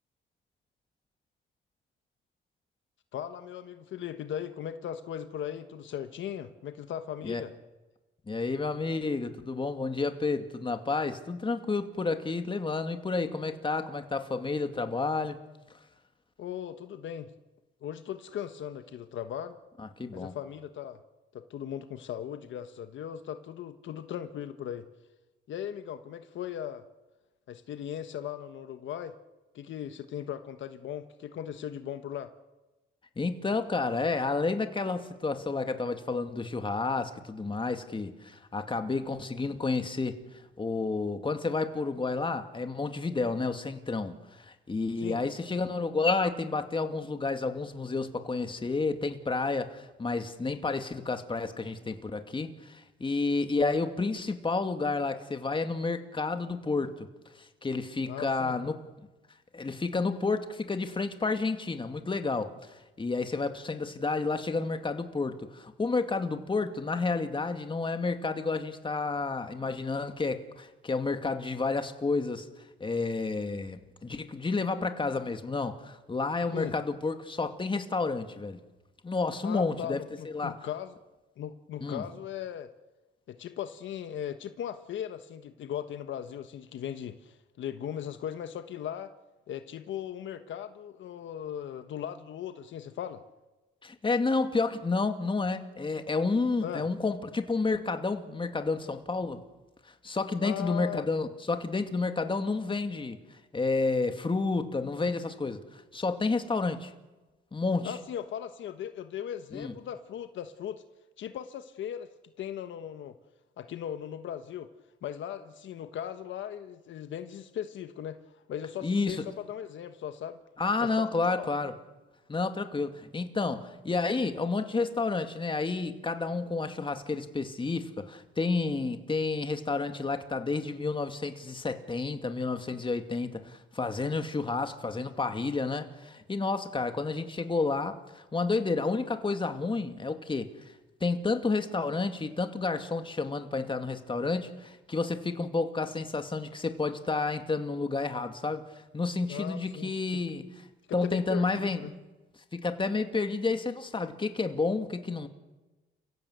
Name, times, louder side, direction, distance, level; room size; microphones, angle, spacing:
voice 1, 3.1-7.5 16.4-17.3 17.8-19.6 20.1-21.0 21.3-24.9 25.5-26.8 27.5-29.1 29.5-32.3 45.0-45.2 58.1-58.6 76.5-76.7 79.4-80.9 81.4-82.7 83.3-89.1 89.5-93.2 96.6-96.9 100.4-101.0 107.8-110.8 111.2-112.1 112.4-113.1 113.6-114.7 115.0-118.2 118.5-120.4 120.8-120.9 121.2-121.5 149.3-150.2 150.9-151.9, left 10 dB, 70° left, 1.3 m, -38 dB
voice 2, 8.3-15.4 19.8-20.4 33.2-40.2 40.6-57.1 57.6-58.8 59.5-62.6 63.0-72.5 72.8-78.6 79.0-80.5 81.8-82.1 93.8-99.4 100.0-103.2 103.5-106.9 107.5-107.9 109.5-109.7 118.8-119.3 120.6-121.8 122.3-140.7 141.0-148.7 148.9-150.5 150.9-152.0 152.5-155.3, left 3 dB, 25° left, 2.4 m, -30 dB
30.0 x 16.0 x 8.1 m
cardioid pair, 90°, 20 cm